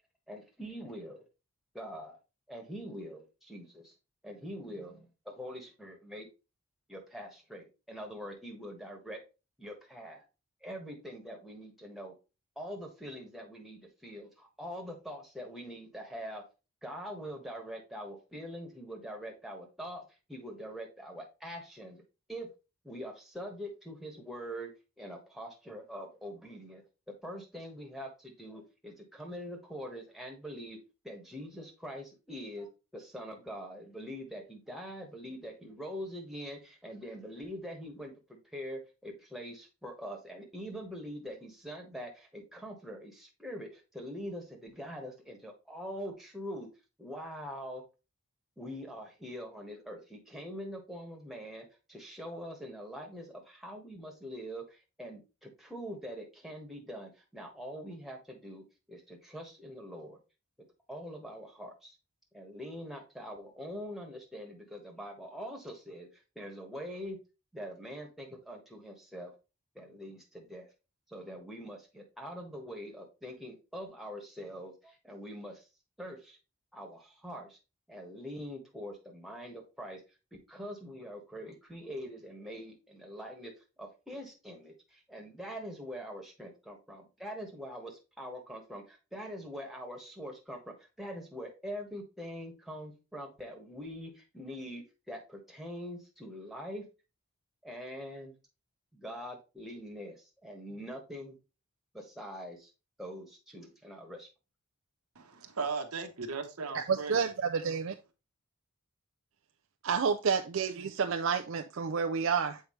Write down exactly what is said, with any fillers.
and He will, God, and He will, Jesus, and He will, the Holy Spirit, make your path straight. In other words, He will direct your path. Everything that we need to know, all the feelings that we need to feel, all the thoughts that we need to have, God will direct our feelings. He will direct our thoughts. He will direct our actions if we are subject to His word in a posture of obedience. The first thing we have to do is to come in accordance and believe that Jesus Christ is the Son of God. Believe that He died, believe that He rose again, and then believe that He went to prepare a place for us. And even believe that He sent back a comforter, a spirit to lead us and to guide us into all truth while we are here on this earth. He came in the form of man to show us in the likeness of how we must live and to prove that it can be done. Now, all we have to do is to trust in the Lord with all of our hearts and lean not to our own understanding, because the Bible also says there's a way that a man thinketh unto himself that leads to death. So that we must get out of the way of thinking of ourselves, and we must search our hearts and lean towards the mind of Christ, because we are created and made in the likeness of His image. And that is where our strength comes from. That is where our power comes from. That is where our source comes from. That is where everything comes from that we need, that pertains to life and godliness, and nothing besides those two. And I'll rest. Uh, thank you. That sounds That was great. good, Brother David. I hope that gave you some enlightenment from where we are.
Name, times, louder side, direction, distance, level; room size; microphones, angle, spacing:
voice 1, 0.3-1.2 1.7-2.2 2.5-3.9 4.2-6.3 6.9-9.2 9.6-10.2 10.6-12.1 12.6-16.4 16.8-20.0 20.3-22.0 22.3-22.5 22.8-24.7 25.0-26.8 27.2-30.8 31.0-46.7 47.0-47.8 48.6-60.2 60.9-62.0 62.3-67.2 67.5-69.3 69.7-70.7 71.1-75.7 76.0-76.4 76.7-77.6 77.9-80.0 80.3-96.9 97.6-98.3 98.9-101.4 101.9-102.7 103.0-104.3, equal, ahead, 1.4 m, -44 dB
voice 2, 105.1-107.2, right 4 dB, 80° right, 1.1 m, -37 dB
voice 3, 106.7-107.9 109.8-112.6, right 6 dB, 60° right, 0.4 m, -30 dB
7.4 x 4.7 x 3.1 m
head